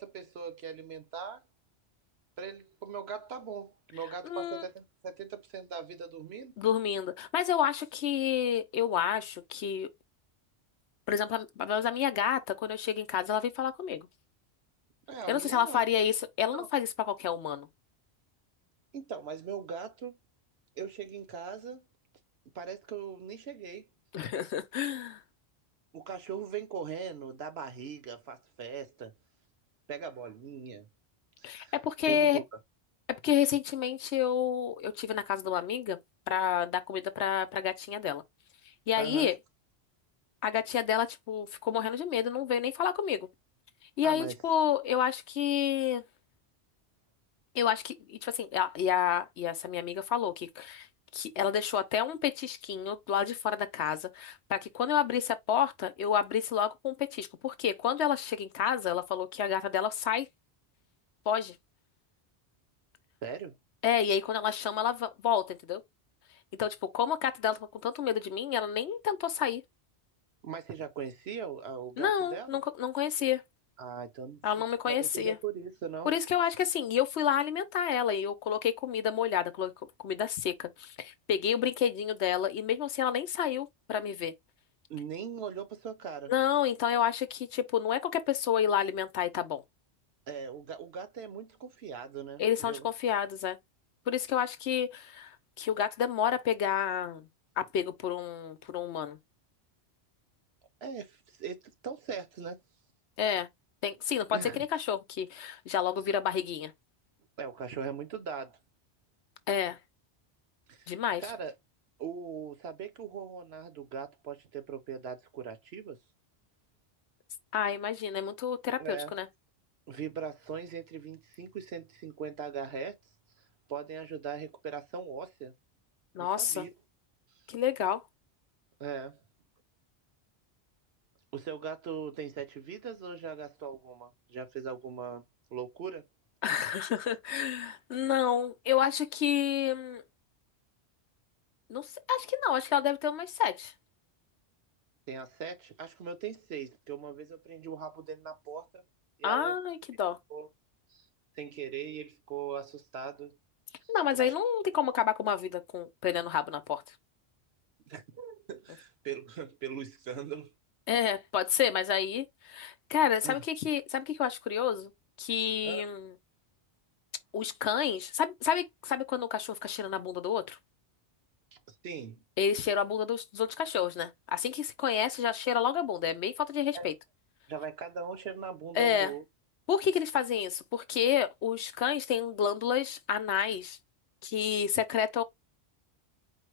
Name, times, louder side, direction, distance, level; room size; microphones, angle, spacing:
voice 1, 0.0-1.4 2.4-6.5 15.1-15.8 16.5-16.7 18.9-20.2 20.8-21.8 22.5-23.9 25.9-29.1 29.9-30.9 31.4-31.7 32.1-32.4 39.0-39.3 44.0-44.3 63.2-63.6 70.4-72.6 73.8-76.1 84.9-86.3 90.3-92.9 100.8-102.6 104.3-104.6 107.4-108.6 110.7-110.9 111.2-111.5 112.0-116.0 118.8-119.1 119.9-123.0 123.7-125.5 126.2-126.7 128.8-129.2 131.3-135.2 135.5-136.0 145.1-148.8 149.2-149.6 150.3-150.5 150.9-151.1 151.3-153.4 153.8-154.3 157.9-160.5 163.2-163.4 165.6-165.8 171.7-172.2 176.7-176.9 177.5-179.2, right 7 dB, 65° right, 1.0 m, -40 dB
voice 2, 4.2-4.6 6.6-9.9 11.1-14.1 15.3-17.7 24.1-25.2 31.4-32.4 33.2-36.0 36.3-38.2 38.9-39.3 40.4-43.3 44.0-46.0 47.5-50.9 51.1-60.3 61.3-61.5 63.8-65.8 66.6-69.6 72.0-73.4 74.4-75.4 76.1-79.7 80.0-84.3 86.3-89.6 92.4-93.6 94.1-95.3 95.6-97.3 97.6-99.2 103.2-103.5 103.8-106.7 109.5-109.8 110.9-111.3 117.5-119.3 126.1-126.7 127.5-128.0 136.4-140.0 141.7-143.7 149.2-150.2 153.9-156.8 160.9-164.9 165.2-166.1 167.3-170.6 172.4-176.9 178.8-179.1 179.7-183.8 184.2-185.2, left 9 dB, 75° left, 0.9 m, -29 dB
4.6 x 2.1 x 4.5 m
omnidirectional pair, 1.2 m